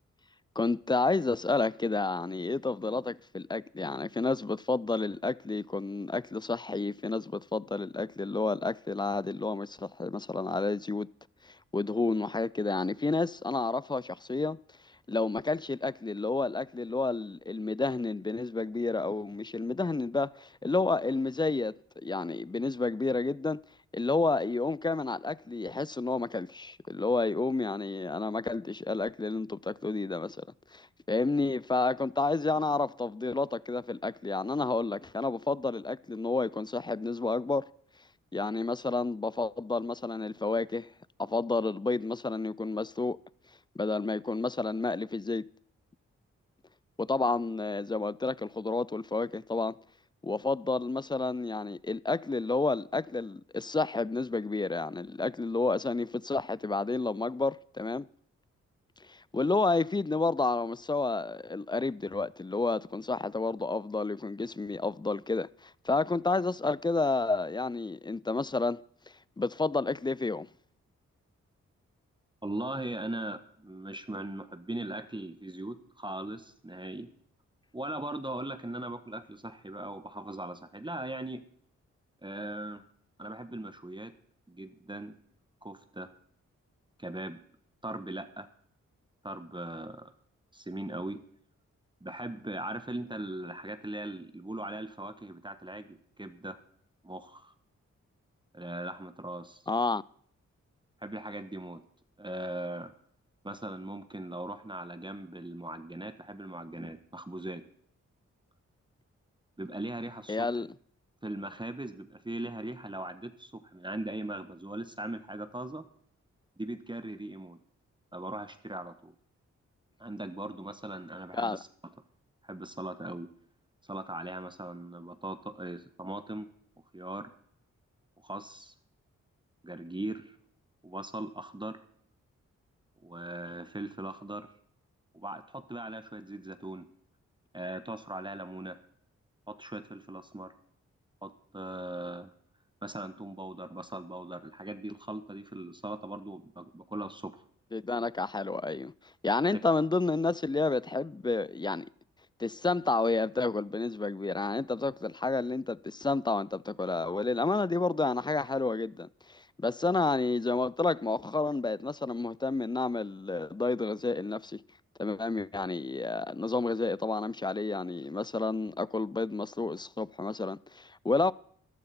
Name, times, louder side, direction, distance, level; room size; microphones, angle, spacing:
voice 1, 0.6-11.1 11.4-14.6 15.1-21.7 22.0-23.6 23.9-30.4 30.7-37.7 38.3-40.9 41.2-43.2 43.8-45.5 47.0-49.8 50.2-58.1 59.1-68.8 69.4-70.5 99.7-100.0 110.3-110.7 121.3-121.6 147.7-148.9 149.2-151.9 152.4-164.6 165.0-171.3, left 3 dB, 15° left, 0.4 m, -30 dB
voice 2, 72.4-77.1 77.7-81.4 82.2-82.8 83.2-84.1 84.5-85.2 85.6-86.1 87.0-87.4 87.8-88.5 89.2-90.1 90.5-91.2 92.0-96.6 97.0-97.5 98.5-99.6 101.0-101.8 102.2-102.9 103.4-107.6 109.6-110.6 111.2-115.9 116.6-117.6 118.1-119.1 120.0-121.7 122.4-123.3 123.9-126.5 126.9-127.3 128.2-128.7 129.6-130.4 130.8-131.8 133.0-134.5 135.1-136.9 137.5-138.8 139.5-140.5 141.2-142.3 142.8-147.3 149.5-149.6, right 1 dB, 15° right, 1.3 m, -39 dB
14.5 x 12.0 x 4.3 m
supercardioid pair, 40°, 31 cm